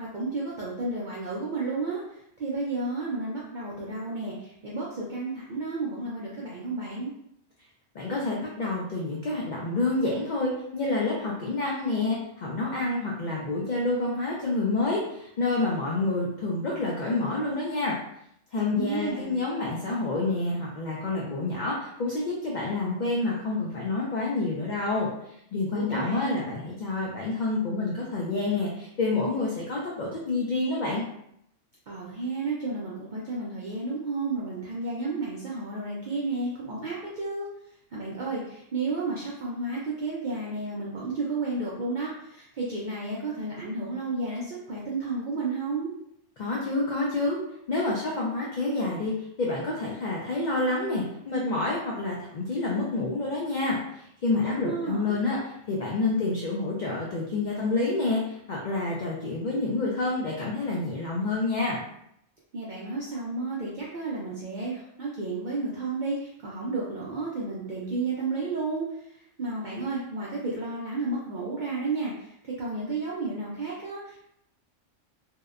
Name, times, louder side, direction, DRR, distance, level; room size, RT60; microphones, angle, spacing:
voice 1, 0.0-7.1 18.5-19.4 25.7-26.4 31.9-37.5 37.9-45.9 54.4-55.2 62.5-74.2, right 3 dB, 70° right, -6 dB, 0.4 m, -32 dB
voice 2, 7.9-17.9 18.5-25.1 25.5-31.0 46.4-47.4 47.7-61.8, left 2 dB, 80° left, -4 dB, 0.4 m, -28 dB
2.7 x 2.1 x 2.3 m, 0.75 s
omnidirectional pair, 1.3 m